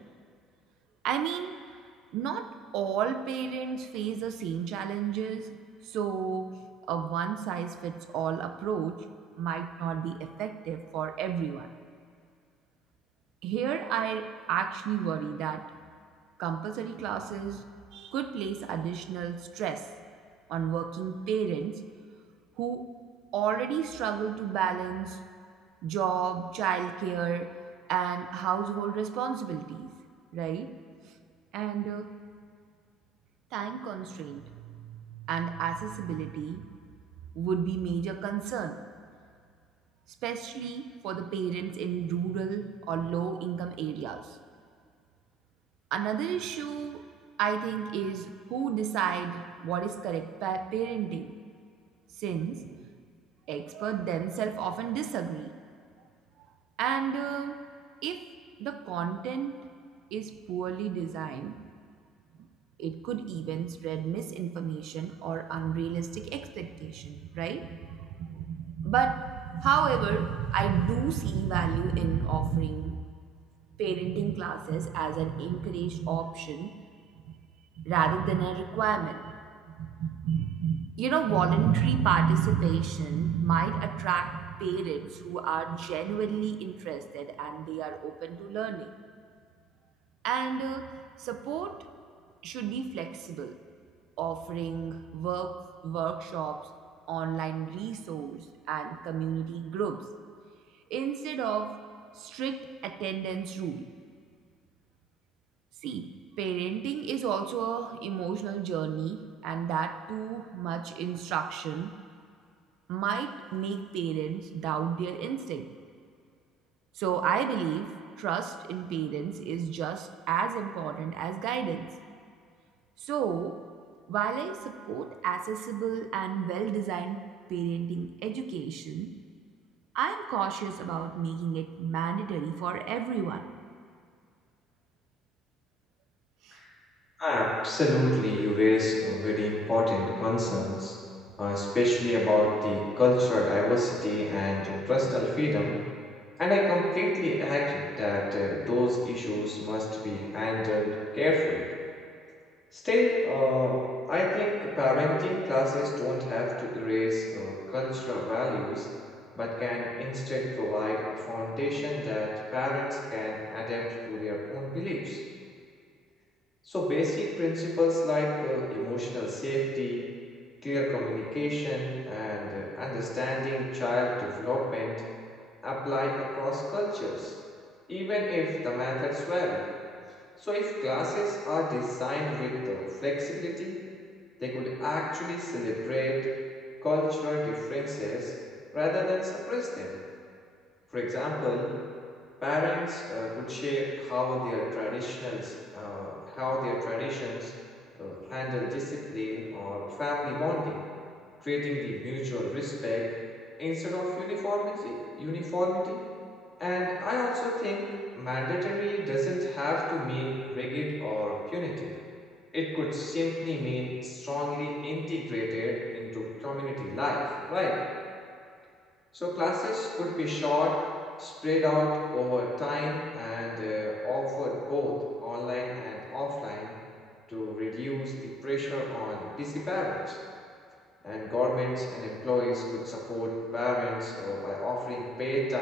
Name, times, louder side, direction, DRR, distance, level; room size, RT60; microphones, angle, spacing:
voice 1, 1.0-1.6 2.1-5.6 5.9-6.6 6.9-9.1 9.4-11.7 13.4-15.7 16.4-19.9 20.5-21.8 22.6-22.9 23.3-25.2 25.8-27.5 27.9-29.9 30.3-30.7 31.5-32.1 33.5-36.7 37.4-38.8 40.2-44.4 45.9-47.0 47.4-51.3 52.2-52.9 53.5-55.6 56.8-57.6 58.0-58.3 58.6-59.6 60.1-61.6 62.8-73.0 73.8-76.7 77.2-77.4 77.8-79.3 79.7-88.9 90.2-90.9 91.2-91.8 92.4-93.6 94.2-95.5 95.8-96.7 97.1-100.0 100.9-101.8 102.2-103.9 105.8-106.1 106.4-111.9 112.9-115.7 117.0-121.9 123.0-123.6 124.1-129.2 129.9-133.5 136.4-136.6, right 8 dB, 65° right, 9 dB, 0.5 m, -31 dB
voice 2, 137.2-141.0 141.4-145.8 146.4-151.7 152.7-158.9 159.3-165.2 166.6-170.1 170.6-175.0 175.6-177.3 177.9-179.7 180.4-183.7 184.4-186.3 186.8-188.3 188.7-190.0 190.9-191.7 192.4-197.5 198.0-200.8 201.4-203.1 203.6-206.0 206.6-207.9 208.1-212.0 212.5-217.7 219.1-220.7 221.2-226.7 227.3-230.2 231.0-235.6, left 1 dB, 15° left, -6 dB, 2.5 m, -30 dB
14.5 x 10.5 x 2.7 m, 2.2 s
cardioid pair, 155°, 0 cm